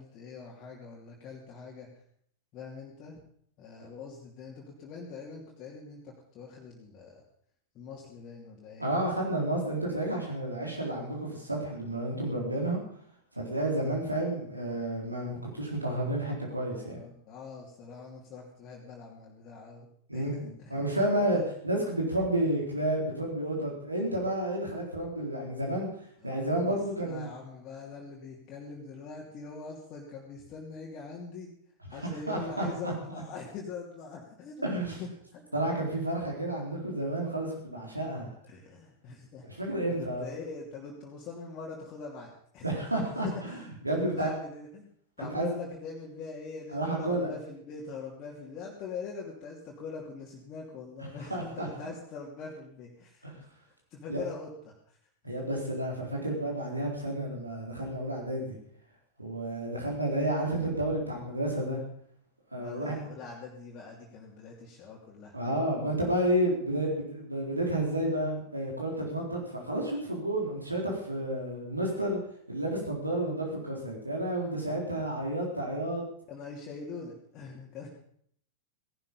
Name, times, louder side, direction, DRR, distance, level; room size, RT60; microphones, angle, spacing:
voice 1, 0.0-1.9 2.5-3.2 3.6-7.2 7.7-8.9 16.7-20.8 21.3-21.4 26.2-31.5 31.9-34.7 35.0-35.4 38.5-39.5 39.9-42.6 43.2-43.7 43.9-44.9 45.2-53.3 53.9-55.0 55.2-55.4 62.6-65.4 76.3-77.9, left 4 dB, 35° left, -3 dB, 2.8 m, -43 dB
voice 2, 8.8-12.8 13.4-17.0 20.1-25.9 26.2-27.3 31.9-32.6 34.6-35.0 35.5-38.3 39.5-40.3 42.6-43.5 43.8-44.3 45.3-45.5 46.7-47.3 51.3-51.7 53.2-53.3 54.1-54.2 55.2-58.6 59.2-61.8 62.5-63.1 65.3-72.2 72.5-76.0, right 1 dB, 85° right, -2 dB, 4.0 m, -31 dB
17.0 x 12.0 x 5.4 m, 0.65 s
figure-of-eight pair, 90°, 0 cm